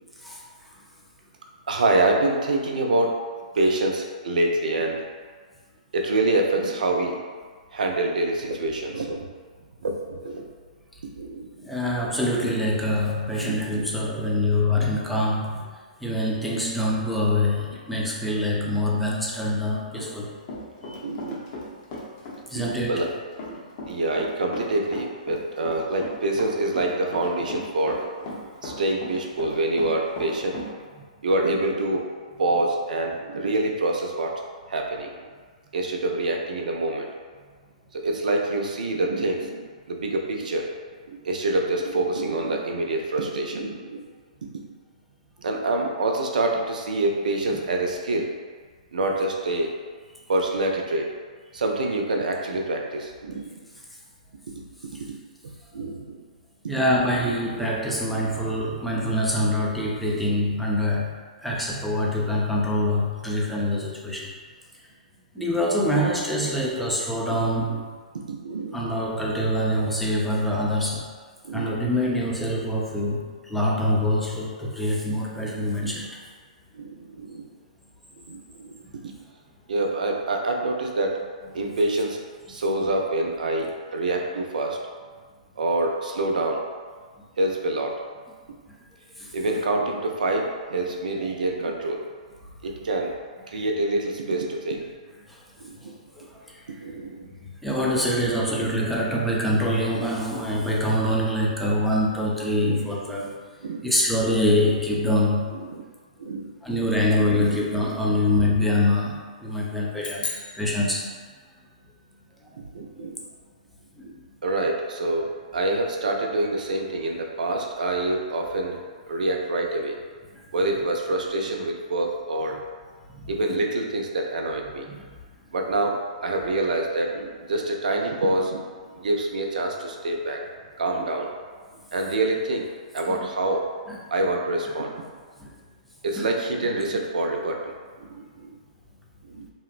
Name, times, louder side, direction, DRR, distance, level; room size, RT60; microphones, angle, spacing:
voice 1, 1.7-3.2 3.5-5.0 5.9-7.2 7.7-9.2 9.8-10.5 11.1-11.7 12.4-12.6 13.3-13.9 21.0-21.4 22.5-23.1 23.5-28.0 28.6-30.6 31.2-32.1 32.4-34.4 34.7-35.1 35.7-37.1 37.9-40.7 41.1-44.1 45.4-48.3 48.9-49.7 50.3-51.1 51.5-53.6 55.1-55.2 55.7-56.2 56.9-57.2 58.1-58.2 65.4-65.5 67.3-67.8 68.3-68.8 71.4-71.9 75.6-75.9 76.7-77.4 78.3-78.7 79.7-81.2 81.5-82.2 82.5-84.8 85.6-86.6 87.4-88.0 89.3-92.0 92.6-93.1 93.5-94.8 95.6-95.9 96.8-97.3 97.7-97.8 98.6-98.7 102.6-102.8 103.1-103.2 103.6-103.9 104.5-104.7 105.7-105.8 106.2-106.5 107.4-107.6 112.6-113.2 114.4-115.3 115.5-118.8 119.1-120.0 120.5-122.6 123.3-124.9 125.5-128.6 129.0-130.4 130.8-131.3 131.9-132.7 132.9-133.7 134.1-134.9 136.0-137.7 138.0-138.5 139.3-139.4, right 2 dB, 75° right, 1 dB, 0.4 m, -26 dB
voice 2, 11.6-15.7 16.0-20.4 20.8-20.9 22.5-23.0 47.5-47.6 56.7-64.3 65.4-67.8 68.7-71.0 71.5-76.2 89.2-89.3 96.2-96.3 97.6-103.3 103.8-105.5 106.6-111.1 113.0-113.1 114.0-114.1 124.9-125.0 133.1-133.3 133.9-134.0 135.4-135.5 136.1-136.3, left 1 dB, ahead, -4 dB, 0.3 m, -25 dB
Run, 20.0-21.6 21.9-30.7, left 2 dB, 40° left, 0.6 m, -36 dB
sound 1, 110.0-111.6, left 4 dB, 85° left, 0.4 m, -36 dB
2.8 x 2.0 x 2.4 m, 1.5 s
hypercardioid pair, 130°, 4 cm